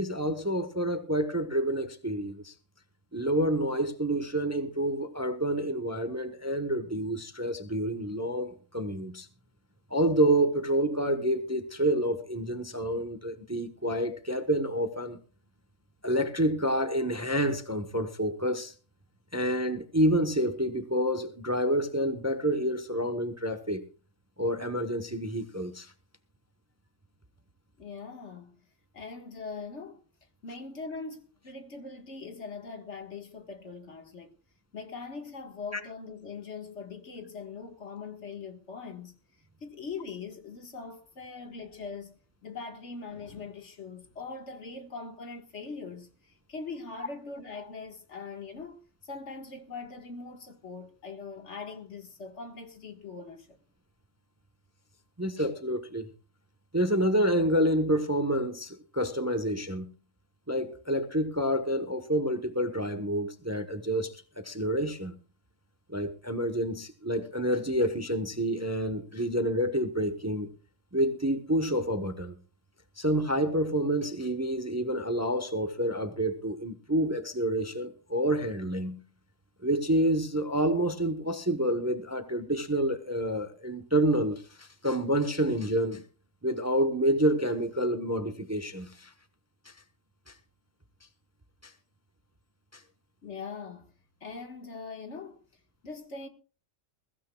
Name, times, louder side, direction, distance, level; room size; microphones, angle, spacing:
voice 1, 0.0-2.5 3.1-9.3 9.9-15.2 16.0-18.7 19.3-23.8 24.4-25.9 35.7-35.8 55.2-56.1 56.7-59.9 60.5-65.2 65.9-70.5 70.9-72.4 73.0-79.0 79.6-86.0 86.4-89.1 89.6-89.7 90.3-90.4 91.6-91.7 92.7-92.8, right 1 dB, 15° right, 0.9 m, -28 dB
voice 2, 27.8-28.7 28.9-30.0 30.4-34.3 34.7-39.2 39.6-53.6 93.2-93.9 94.2-95.4 95.8-96.3, left 4 dB, 65° left, 1.9 m, -41 dB
21.5 x 16.0 x 2.3 m
omnidirectional pair, 1.3 m